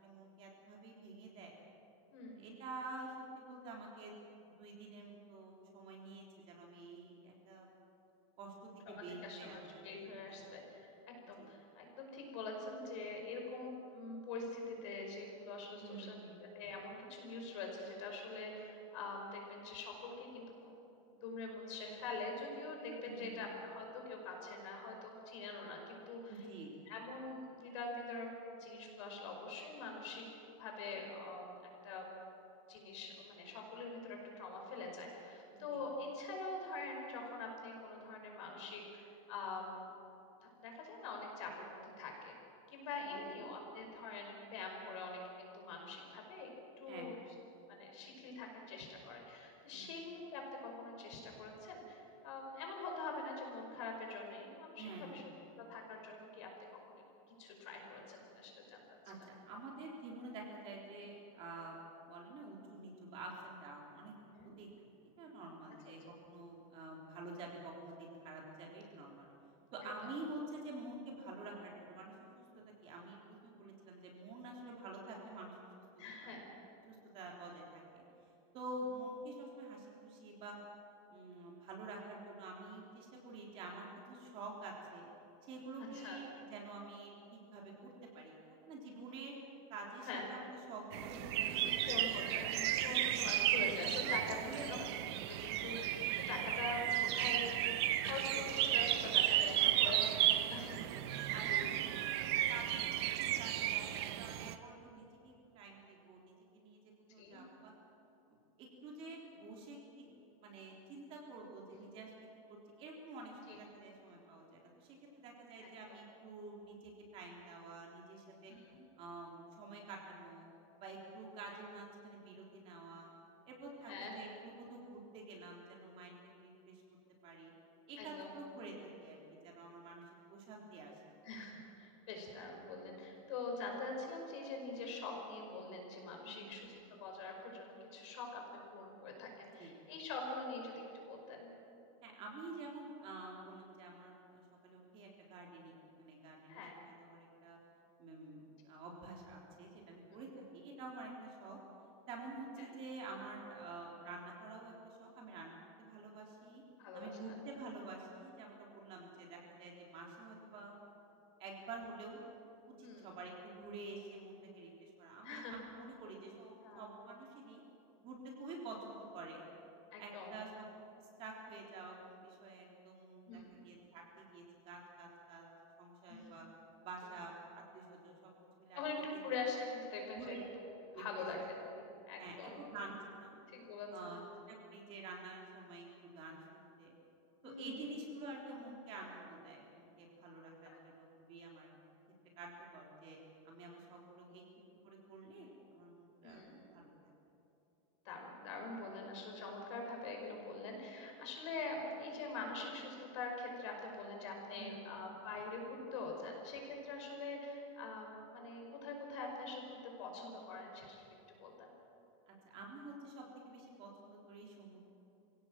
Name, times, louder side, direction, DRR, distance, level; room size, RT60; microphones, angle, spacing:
voice 1, 0.0-1.6 2.4-4.2 4.4-7.7 8.4-8.5 8.9-10.5 11.4-11.5 15.8-16.4 23.0-23.5 26.3-26.9 35.5-35.8 43.0-43.3 46.9-47.2 49.7-49.9 54.8-55.2 59.1-61.8 62.1-64.1 64.6-64.7 65.0-69.3 69.7-76.4 76.9-78.0 78.5-80.5 81.1-85.1 85.4-89.3 89.7-91.9 93.2-93.4 94.0-94.1 94.4-94.9 95.6-95.9 99.0-99.1 99.6-100.6 101.3-106.8 107.1-107.7 108.6-118.5 119.0-120.5 120.8-123.1 123.5-126.8 127.2-127.5 127.9-129.2 129.4-130.0 130.3-131.0 136.2-136.9 139.6-139.7 142.0-147.6 148.0-150.3 150.5-151.6 152.1-156.6 156.9-160.8 161.4-162.2 162.7-167.6 168.0-169.4 170.0-170.5 170.9-175.5 175.8-176.5 176.8-178.3 178.6-178.8 179.1-179.2 180.1-180.4 180.9-181.1 182.2-183.4 183.9-184.2 184.5-186.9 187.4-191.8 192.4-193.2 193.4-194.4 194.8-196.9 204.6-205.0 212.3-214.8, right 2 dB, 30° right, -1 dB, 3.6 m, -49 dB
voice 2, 8.9-16.3 16.5-20.8 21.1-26.4 26.9-28.3 28.6-30.3 30.6-31.6 31.8-32.1 32.7-39.8 40.6-42.4 42.7-46.5 46.8-47.2 47.7-55.2 55.6-56.5 56.8-57.0 57.4-59.0 64.3-64.5 70.0-70.1 76.0-76.5 85.9-86.2 90.0-90.4 91.9-94.9 95.1-97.7 98.0-100.1 100.5-101.2 101.5-101.7 107.2-107.4 113.5-113.6 115.6-116.0 118.5-118.8 123.9-124.2 128.0-128.3 131.2-138.4 138.7-141.5 146.5-146.7 152.6-152.7 156.8-157.4 162.8-163.1 165.2-165.6 166.6-166.9 169.9-170.4 173.3-173.6 176.1-176.3 178.7-180.4 180.9-182.6 183.5-184.2 187.4-187.8 190.6-190.8 196.2-196.5 198.1-211.7, left 3 dB, 55° left, 2 dB, 5.3 m, -45 dB
sound 1, 90.9-104.6, right 13 dB, 45° right, 0.9 m, -34 dB
24.5 x 17.0 x 7.6 m, 2.9 s
supercardioid pair, 170°, 18 cm